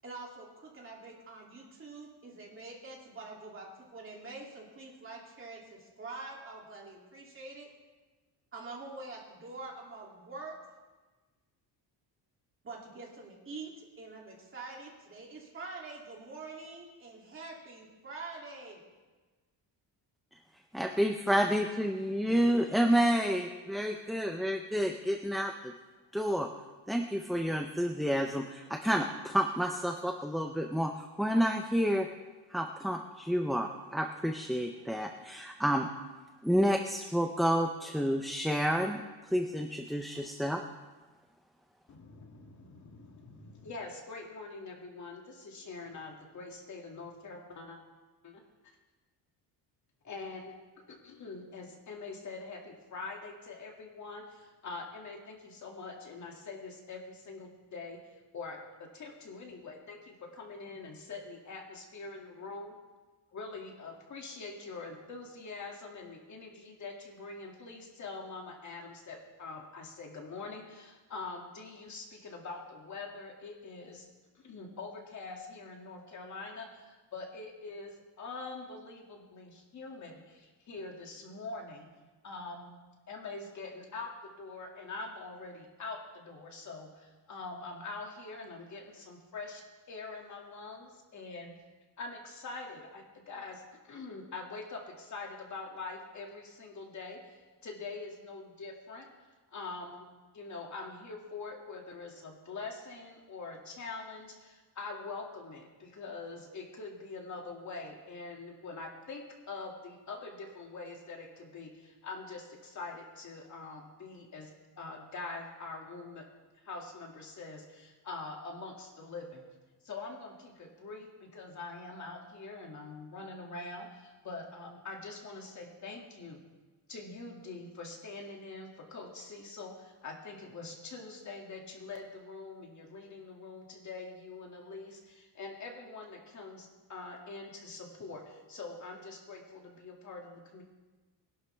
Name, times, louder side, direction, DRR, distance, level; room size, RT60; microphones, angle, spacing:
voice 1, 0.0-7.7 8.5-10.6 12.6-18.8, right 3 dB, 30° right, -2 dB, 2.6 m, -45 dB
voice 2, 20.7-25.7 26.1-26.5 26.9-32.1 32.5-35.9 36.4-39.0 39.3-40.6, equal, ahead, 3 dB, 0.4 m, -29 dB
voice 3, 41.9-47.8 48.2-48.4 50.0-50.5 50.9-58.6 58.9-62.7 63.3-74.1 74.3-81.9 82.2-82.8 83.1-89.6 89.9-91.5 92.0-99.1 99.5-100.1 100.3-114.5 114.8-116.2 116.6-119.4 119.8-126.4 126.9-140.6, left 3 dB, 45° left, 0 dB, 2.2 m, -44 dB
20.5 x 11.5 x 3.3 m, 1.3 s
cardioid pair, 165°, 41 cm